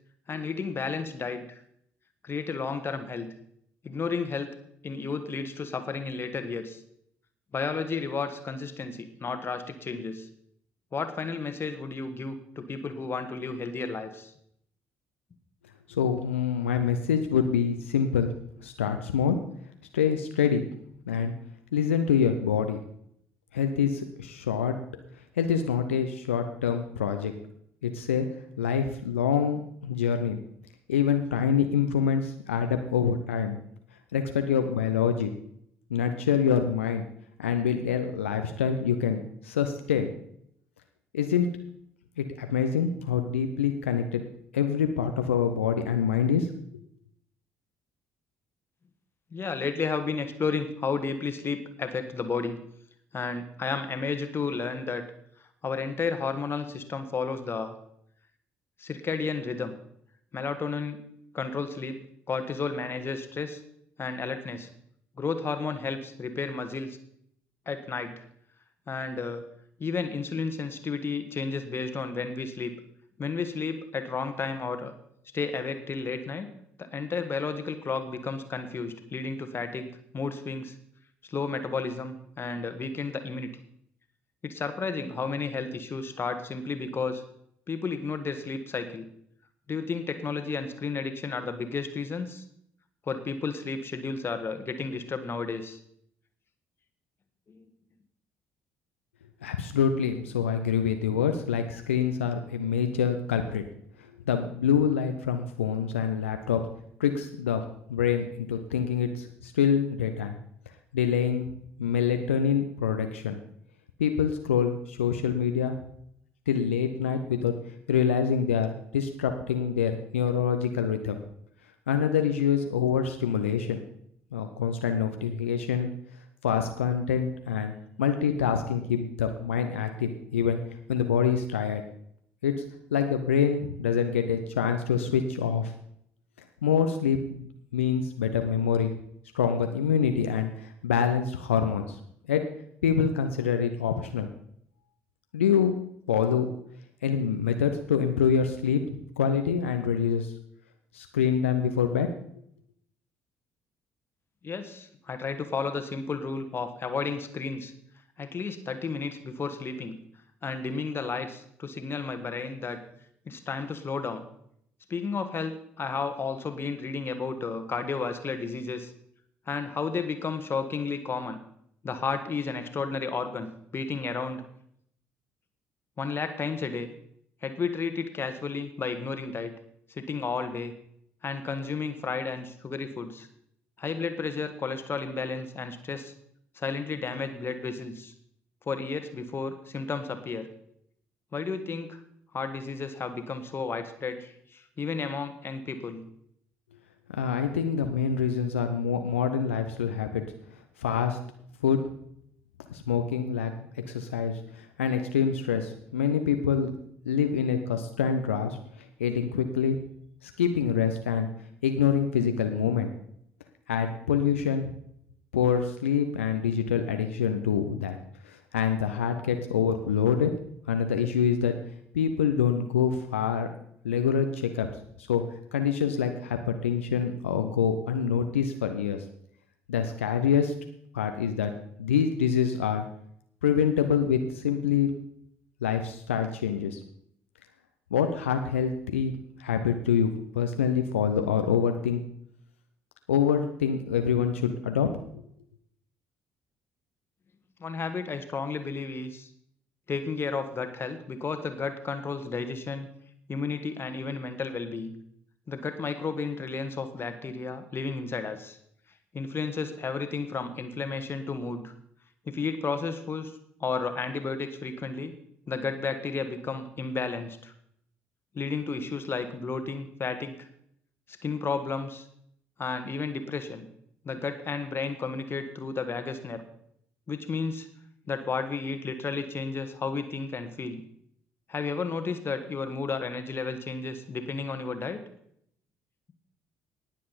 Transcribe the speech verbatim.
and eating balanced diet create a long-term health. Ignoring health in youth leads to suffering in later years. Biology rewards consistency, not drastic changes. What final message would you give to people who want to live healthier lives? So, mm, my message would be simple: start small, stay steady, and listen to your body. Health is short, health is not a short term project, it's a lifelong journey. Even tiny improvements add up over time. Respect your biology, nurture your mind, and build a lifestyle you can sustain. Isn't it amazing how deeply connected every part of our body and mind is? Yeah, lately I have been exploring how deeply sleep affects the body, and I am amazed to learn that our entire hormonal system follows the circadian rhythm. Melatonin controls sleep, cortisol manages stress and alertness. Growth hormone helps repair muscles at night, and uh, even insulin sensitivity changes based on when we sleep. When we sleep at wrong time or uh, stay awake till late night, the entire biological clock becomes confused, leading to fatigue, mood swings, slow metabolism, and uh, weaken the immunity. It's surprising how many health issues start simply because people ignore their sleep cycle. Do you think technology and screen addiction are the biggest reasons for people's sleep schedules are uh, getting disturbed nowadays? Absolutely. So I agree with your words. Like screens are a major culprit. The blue light from phones and laptops tricks the brain into thinking it's still daytime, delaying melatonin production. People scroll social media till late night without realizing they are disrupting their neurological rhythm. Another issue is overstimulation, uh, constant notification, fast content, and multitasking keep the mind active even when the body is tired. It's like the brain doesn't get a chance to switch off. More sleep means better memory, stronger immunity, and balanced hormones. Yet people consider it optional. Do you follow any methods to improve your sleep quality and reduce screen time before bed? Yes, I try to follow the simple rule of avoiding screens at least thirty minutes before sleeping and dimming the lights to signal my brain that it's time to slow down. Speaking of health, I have also been reading about uh, cardiovascular diseases and how they become shockingly common. The heart is an extraordinary organ, beating around one lakh times a day. Yet we treat it casually by ignoring diet, sitting all day, and consuming fried and sugary foods. High blood pressure, cholesterol imbalance, and stress silently damage blood vessels for years before symptoms appear. Why do you think heart diseases have become so widespread, even among young people? Uh, I think the main reasons are mo- modern lifestyle habits, fast food, smoking, lack exercise, and extreme stress. Many people live in a constant rush, eating quickly, skipping rest, and ignoring physical movement. Add pollution, poor sleep, and digital addiction to that, and the heart gets overloaded. Another issue is that people don't go for regular checkups, so conditions like hypertension or go unnoticed for years. The scariest part is that these diseases are preventable with simply lifestyle changes. What heart healthy habit do you personally follow or overthink overthink everyone should adopt? One habit I strongly believe is taking care of gut health because the gut controls digestion, immunity, and even mental well being. The gut microbiome trillions of bacteria living inside us influences everything from inflammation to mood. If we eat processed foods or antibiotics frequently, the gut bacteria become imbalanced, leading to issues like bloating, fatigue, skin problems, and even depression. The gut and brain communicate through the vagus nerve, which means that what we eat literally changes how we think and feel. Have you ever noticed that your mood or energy level changes depending on your diet?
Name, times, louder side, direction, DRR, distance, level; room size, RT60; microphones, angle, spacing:
voice 1, 0.3-1.6 2.2-3.3 3.8-4.6 4.8-6.8 7.5-10.3 10.9-14.3 49.3-52.6 53.1-55.0 55.6-57.7 58.8-59.7 60.3-61.0 61.3-62.0 62.3-63.6 64.0-64.7 65.2-67.0 67.7-68.2 68.9-69.4 69.8-72.7 73.2-74.9 75.3-76.5 76.8-80.7 81.2-83.5 84.4-87.2 87.7-89.1 89.7-92.4 93.1-95.8 97.5-97.6 154.4-157.7 158.2-160.0 160.4-162.8 163.3-164.3 164.9-168.9 169.5-171.4 171.8-174.4 176.0-176.9 177.4-179.5 179.9-180.7 181.2-183.3 183.8-186.1 186.5-188.1 188.7-190.5 191.3-192.0 192.3-196.0 247.6-249.3 249.9-252.9 253.3-254.9 255.5-258.6 259.1-261.7 262.2-263.3 263.6-265.1 265.5-267.5 268.3-270.3 271.2-272.1 272.6-273.6 274.0-276.4 277.1-277.7 278.1-280.8 281.5-285.0, left 4 dB, 35° left, 8 dB, 1.5 m, -32 dB
voice 2, 15.9-18.3 18.6-19.4 19.9-20.7 21.1-21.3 21.7-22.8 23.5-24.8 25.4-27.3 27.8-28.3 28.6-30.4 30.9-33.6 34.1-35.3 35.9-37.0 37.4-40.1 41.1-41.5 42.2-44.2 44.5-46.5 99.4-103.6 104.2-106.6 107.0-107.6 107.9-110.4 110.9-111.5 111.8-113.4 114.0-115.8 116.5-117.5 117.9-121.2 121.9-123.8 124.3-125.9 126.4-127.7 128.0-130.6 130.9-131.8 132.4-132.5 132.9-135.7 136.6-137.5 137.7-138.9 139.3-142.0 142.3-142.4 142.8-144.3 145.3-145.8 146.1-146.5 147.0-148.8 149.2-150.3 150.9-152.1 197.1-200.2 200.8-201.2 201.6-201.8 202.7-203.5 203.9-206.7 207.1-209.8 210.2-211.3 211.6-212.9 213.7-214.7 215.3-218.0 218.2-220.3 220.7-221.6 221.9-223.5 223.8-224.7 225.1-225.2 225.5-229.0 229.7-230.5 230.9-231.5 231.8-232.8 233.4-234.9 235.6-236.8 237.9-239.1 239.4-242.0 243.1-244.9, left 7 dB, 80° left, 6 dB, 0.6 m, -26 dB
19.0 x 7.4 x 4.1 m, 0.70 s
figure-of-eight pair, 50°, 7 cm